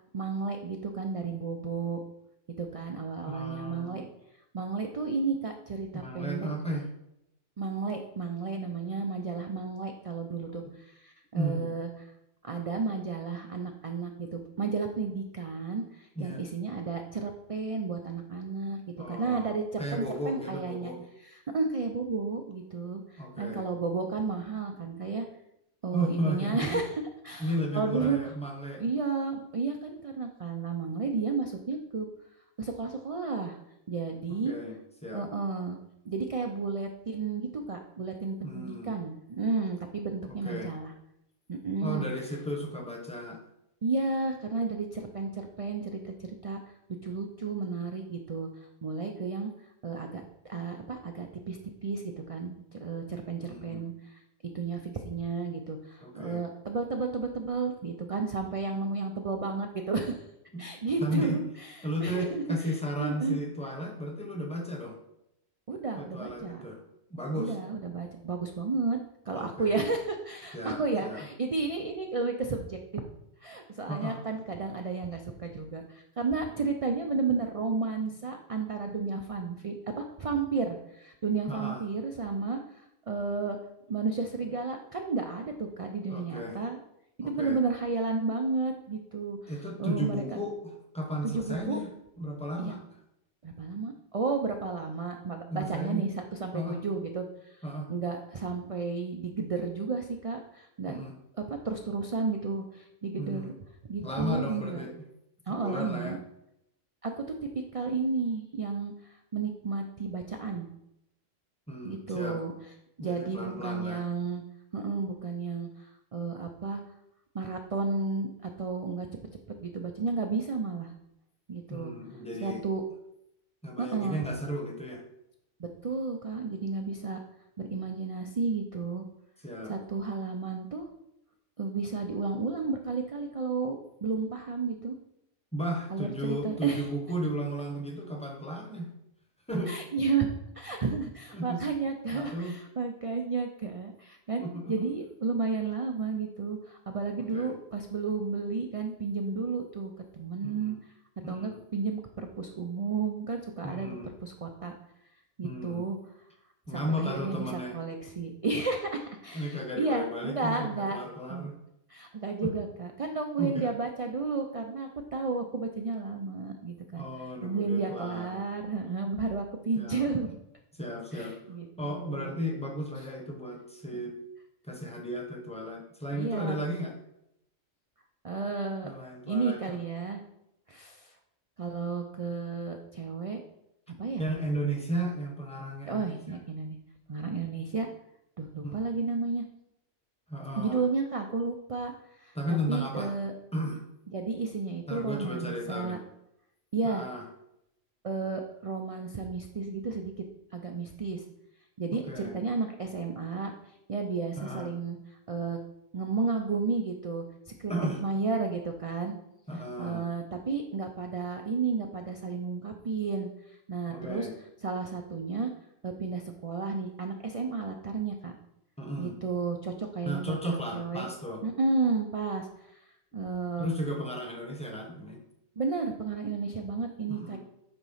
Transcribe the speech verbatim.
mangle gitu kan dari Bobo gitu kan awal-awalnya mangle. Ah, Mangle tuh ini Kak cerita Mangle itu pendek. apa ya? Mangle, Mangle namanya majalah Mangle kalau dulu tuh Hmm, eh, ada majalah anak-anak gitu, majalah pendidikan yang ya. isinya ada cerpen buat anak-anak gitu. Karena Oh, dari kayak Bobo cerpen-cerpen gitu Bobo. kayaknya, "Heeh, kayak Bobo gitu. Kan Oke. kalau Bobo kan mahal kan kayak oh ininya Ini lebih kalau dulu murah ya, Mangle. iya iya kan karena karena Mangle dia masuknya ke ke sekolah-sekolah. Jadi Oke, eh, siap. eh, jadi kayak buletin gitu Kak, buletin pendidikan. Hmm, Hmm, tapi bentuknya oke. majalah. Oh, Mm-mm. dari situ suka baca. Iya, karena dari cerpen-cerpen, cerita-cerita lucu-lucu, menarik gitu. Mulai ke yang eh, agak eh, apa agak tipis-tipis gitu kan, c- eh, cerpen-cerpen Hmm, itunya fiksinya gitu. Eh, oke. Tebal-tebal tebal-tebal gitu kan, sampai yang nemu yang tebal banget gitu. Gitu. Tapi lu teh kasih saran si Twilight, berarti lu udah baca dong? Udah, Si udah Twilight baca. itu. Bagus. Udah, udah baca. Bagus banget. Kalau aku ya, Oke, aku siap, ya. siap. Ini ini ini lebih ke subjektif. Soalnya kan kadang ada yang nggak suka juga. Karena ceritanya bener-bener romansa antara dunia vampir, apa vampir, dunia vampir sama eh, manusia serigala. Kan nggak ada tuh Kak di dunia Oke, nyata. Itu oke. bener-bener hayalan banget gitu. Itu Eh, tujuh mereka buku, kapan tujuh buku, selesainya? Berapa lama iya berapa lama? Oh berapa lama? Ma- Bacanya nih nyelesainnya? satu sampai Heeh, tujuh gitu. heeh, Nggak sampai digeder juga sih Kak. Nggak heeh. apa terus-terusan gitu digeder Hmm, gitu lama dong enggak. berarti. Oh Sebulan lama. lah ya. Aku tuh tipikal ini yang menikmati bacaan Hmm, gitu. siap. Jadi Jadi bukan pelan-pelan ya. yang heeh, bukan yang eh, apa maraton atau enggak cepet-cepet gitu. Bacanya nggak bisa malah gitu. Hmm, jadi Satu heeh, ngebayanginnya nggak seru gitu ya. betul Kak. Jadi nggak bisa berimajinasi gitu. Siap. Satu halaman tuh eh, bisa diulang-ulang berkali-kali kalau belum paham gitu Bah, alur tujuh, cerita. tujuh buku diulang-ulang begitu, kapan kelarnya? Ya, makanya Kak, Atuh. makanya Kak, kan jadi lumayan lama gitu. Apalagi dulu Oke. pas belum beli kan pinjem dulu tuh ke temen Hmm, atau enggak hmm, pinjem ke perpus umum kan suka ada di hmm, perpus kota gitu hmm. sampai Ngambek atau akhirnya bisa temennya. koleksi. Ini kagak Iya, dibalik-balikin, enggak, sampai enggak, kelar-kelar. enggak juga Kak. Kan nungguin dia Enggak. baca dulu karena aku tahu aku bacanya lama gitu kan. Oh, nunggu Nungguin dia dia kelar. kelar, baru aku pinjem Siap, siap, siap. gitu. Oh, berarti bagus lah ya itu buat si kasih hadiah ke Twilight. Selain itu ada Iya, lagi nggak? eh Selain ini Twilight kali tuh. ya. Kalau ke cewek apa ya? Yang Indonesia, yang pengarangnya Oh, Indonesia. yang ini nih. Pengarang Indonesia. Duh, lupa Hmm. lagi namanya. Heeh. Judulnya Kak, aku lupa. Tapi Tapi tentang apa? eh, jadi isinya itu Ntar gue coba cari romansa. tahu deh. Ya, Ah, eh, romansa mistis gitu sedikit agak mistis. Jadi oke. ceritanya anak S M A ya biasa saling Ah, eh, nge- mengagumi gitu, secret admirer gitu kan. ah, Eh, tapi nggak pada ini nggak pada saling ngungkapin. Nah terus oke. salah satunya eh, pindah sekolah nih anak S M A latarnya Kak. Mm-mm. Gitu cocok Nah, kayaknya buat cocok dapet lah, cewek. pas tuh. Mm-mm, pas. Eh, Terus juga pengarang Indonesia kan ini. Benar pengarang Indonesia banget ini Kak. Mm-mm.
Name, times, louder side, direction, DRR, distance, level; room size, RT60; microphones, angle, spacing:
voice 1, 0.1-2.0 2.6-4.0 4.5-6.5 7.6-11.9 12.4-18.8 19.1-20.9 21.2-25.2 25.8-28.4 28.8-32.1 32.6-33.6 33.9-34.5 35.1-35.8 36.0-40.9 41.5-42.1 43.8-46.6 47.0-48.5 48.8-49.5 49.8-50.2 50.5-54.2 54.5-60.2 60.6-62.7 63.0-63.4 65.7-66.6 67.3-69.0 69.3-73.0 73.4-83.6 83.9-86.8 87.2-89.5 89.8-90.2 91.2-91.8 92.6-92.7 93.4-97.6 97.9-101.0 101.5-103.5 103.9-104.8 105.5-106.2 107.0-110.7 111.8-112.5 113.0-114.4 114.7-116.8 117.3-118.3 118.6-119.1 119.6-120.9 121.5-121.9 122.4-122.8 123.8-124.2 125.6-127.2 127.6-129.0 129.7-130.9 131.6-135.0 135.9-136.9 139.7-150.8 151.3-153.9 154.2-154.7 155.4-156.0 156.7-161.0 161.3-161.5 161.9-167.1 167.4-170.4 171.1-172.4 176.1-176.6 178.2-178.9 179.3-180.2 180.7-181.1 181.6-183.4 183.9-184.2 185.9-186.8 187.1-187.9 188.4-189.4 190.6-193.3 194.1-196.0 196.7-197.0 198.0-200.1 200.5-201.3 201.8-203.5 203.9-205.0 205.3-205.6 205.9-209.1 209.8-214.3 214.6-215.5 215.8-218.3 219.0-221.1 221.4-222.8 223.1-223.7 225.6-227.4, right 4 dB, 55° right, 3 dB, 0.4 m, -32 dB
voice 2, 3.3-4.1 5.9-6.9 11.3-11.7 16.2-16.4 19.0-21.1 23.2-23.7 25.9-26.8 27.4-28.8 34.3-34.8 35.0-35.3 38.4-38.9 40.3-40.7 41.8-43.4 53.4-53.8 56.0-56.4 60.5-60.7 61.0-61.4 61.8-65.0 66.0-66.8 67.1-67.6 69.3-69.8 70.5-71.3 73.9-74.2 81.5-81.8 86.1-86.6 87.2-87.6 89.5-91.9 92.2-92.8 95.5-96.1 96.5-96.8 97.6-97.9 100.9-101.2 103.2-103.5 104.0-105.0 105.5-106.2 111.7-112.4 113.0-114.1 121.7-122.6 123.6-125.0 129.4-129.8 135.5-138.9 139.5-139.7 141.3-141.6 142.1-142.6 144.4-144.9 147.2-147.5 150.4-150.8 151.2-151.6 153.6-154.1 155.4-155.8 156.7-157.8 159.3-161.6 162.4-162.6 163.4-163.7 167.0-168.4 169.8-170.1 170.7-171.4 171.8-174.2 174.6-177.0 178.8-179.8 184.2-186.4 188.6-188.8 190.3-190.8 192.3-193.1 193.5-193.8 194.9-196.0 196.8-197.2 201.9-202.4 204.3-204.7 207.7-208.0 209.5-210.0 213.9-214.3 218.8-219.1 220.0-221.4 223.6-225.2 227.1-227.4, equal, 5° left, 2 dB, 0.9 m, -34 dB
8.7 x 3.0 x 5.6 m, 0.82 s
omnidirectional pair, 1.4 m